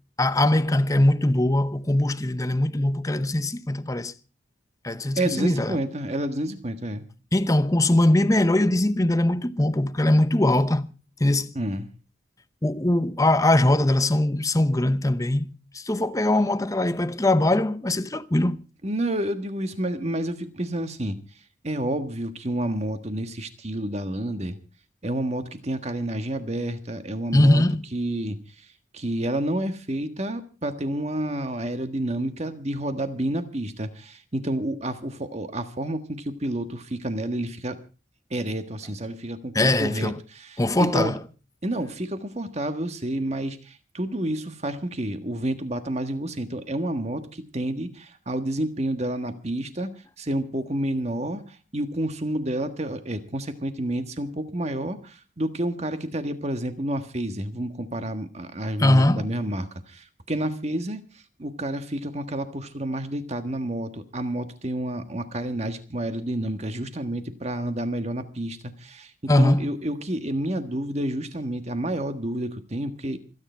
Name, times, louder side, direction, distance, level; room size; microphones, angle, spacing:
voice 1, 0.2-4.1 4.8-5.8 7.3-10.9 11.2-11.5 12.6-18.6 27.3-27.8 39.5-40.2 40.6-41.2 58.8-59.3 69.3-69.7, left 1 dB, 15° left, 0.7 m, -21 dB
voice 2, 5.2-7.0 11.5-11.9 18.8-21.2 21.6-24.6 25.0-27.6 27.9-28.4 28.9-37.8 38.3-41.1 41.6-49.9 50.2-61.0 61.4-69.1 69.4-73.2, right 1 dB, 35° right, 1.5 m, -29 dB
27.5 x 9.7 x 4.4 m
head